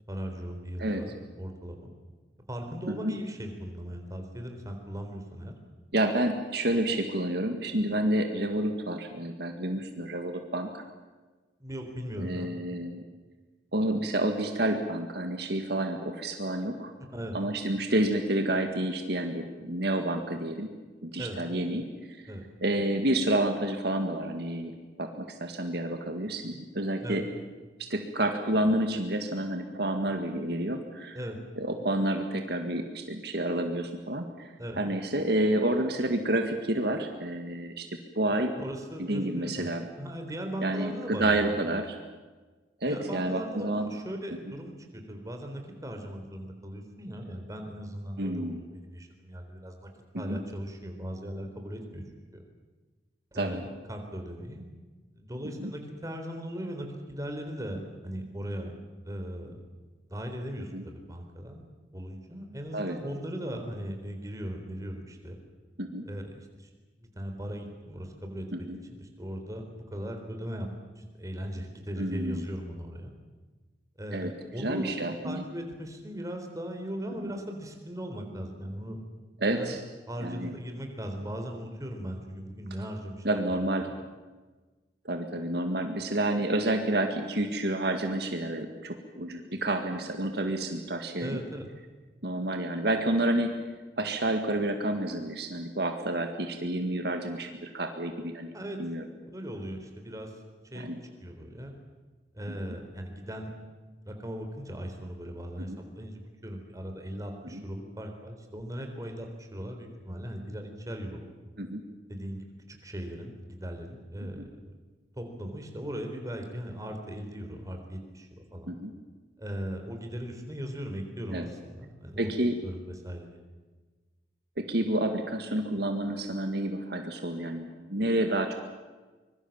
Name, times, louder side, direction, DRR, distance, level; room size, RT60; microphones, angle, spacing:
voice 1, 0.1-1.9 2.5-5.5 11.6-12.5 17.1-17.4 21.2-21.4 22.3-22.4 27.0-27.2 31.1-31.4 34.6-34.8 38.3-39.7 40.0-41.5 42.8-49.9 50.2-52.0 52.3-52.5 53.3-53.6 53.9-54.6 55.1-58.7 59.0-59.6 60.1-61.7 61.9-65.4 66.1-66.7 67.0-70.7 71.0-73.1 74.0-74.9 75.2-79.0 79.5-79.7 80.1-83.2 83.5-83.7 91.2-91.7 98.5-98.8 99.3-100.3 100.7-100.9 101.2-101.7 102.3-103.5 104.1-111.3 112.1-114.7 115.1-118.8 119.4-122.3 122.6-123.4, equal, 20° right, 4 dB, 3.9 m, -38 dB
voice 2, 5.9-10.8 12.2-13.0 13.7-16.9 17.3-20.7 21.0-22.2 22.6-24.7 25.0-27.2 27.8-31.2 31.6-37.9 38.2-38.5 39.0-39.9 40.6-42.0 42.8-43.9 48.2-48.6 50.1-50.4 53.3-53.6 55.6-55.7 60.7-60.8 62.7-63.0 65.8-66.1 68.5-68.8 72.0-72.4 74.1-74.3 74.6-75.4 77.2-77.3 79.4-79.8 80.2-80.5 83.2-83.9 85.1-91.4 92.2-93.5 94.0-98.5 98.8-99.1 100.7-101.0 102.6-102.8 105.7-105.8 107.5-107.6 111.6-111.8 114.2-114.3 118.7-118.9 121.3-121.5 122.2-122.5 124.6-128.5, right 1 dB, 60° right, 5 dB, 1.9 m, -29 dB
25.0 x 22.5 x 7.3 m, 1.3 s
head